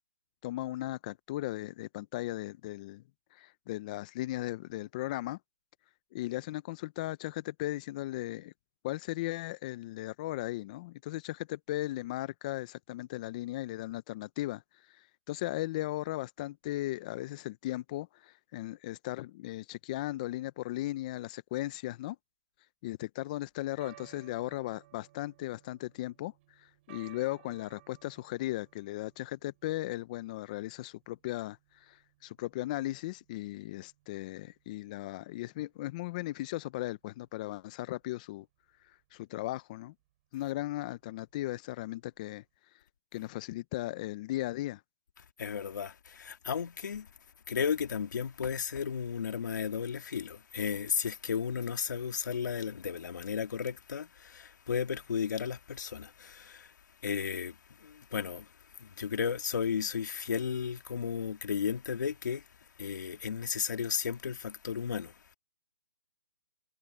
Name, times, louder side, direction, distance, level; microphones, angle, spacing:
voice 1, 0.4-3.0 3.3-5.4 6.1-8.5 8.8-22.2 22.8-38.5 38.8-39.9 40.3-42.8 43.1-44.8, left 16 dB, 20° left, 0.4 m, -37 dB
sound 1, 23.4-42.5, right 16 dB, 30° right, 5.9 m, -61 dB
voice 2, 45.4-47.1 47.5-56.7 57.0-58.5 58.8-62.5 62.8-65.3, left 7 dB, 60° left, 2.1 m, -34 dB
hypercardioid pair, 160°, 11 cm